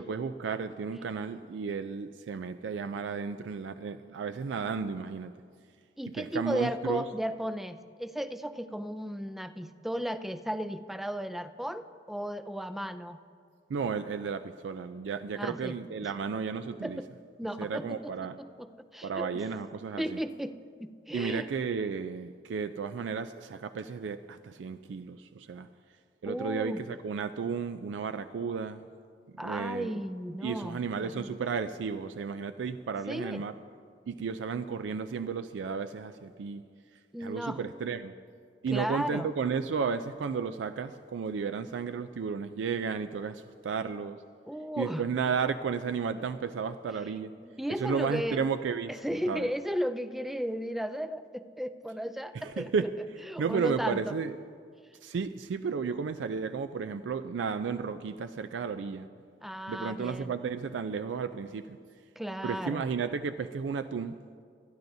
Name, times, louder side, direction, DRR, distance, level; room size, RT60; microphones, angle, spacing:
voice 1, 0.0-5.3 6.2-7.1 13.7-17.0 17.6-18.4 19.0-20.2 21.1-25.7 26.2-28.9 29.4-30.0 30.4-33.5 34.1-36.6 37.2-38.1 38.6-44.2 44.8-47.3 47.7-49.5 52.3-52.9 53.4-54.3 55.0-59.1 59.7-61.8 62.4-64.2, right 5 dB, 75° right, 10 dB, 0.4 m, -33 dB
voice 2, 6.0-13.2 15.4-15.8 16.0-16.1 16.8-17.1 17.4-19.4 20.0-21.5 26.3-26.8 29.4-31.3 33.1-33.4 37.1-37.6 38.7-39.3 44.5-45.0 47.4-48.4 48.9-52.9 53.3-54.2 59.4-60.3 62.2-62.9, equal, ahead, 11 dB, 0.3 m, -35 dB
25.0 x 10.5 x 2.7 m, 2.2 s
head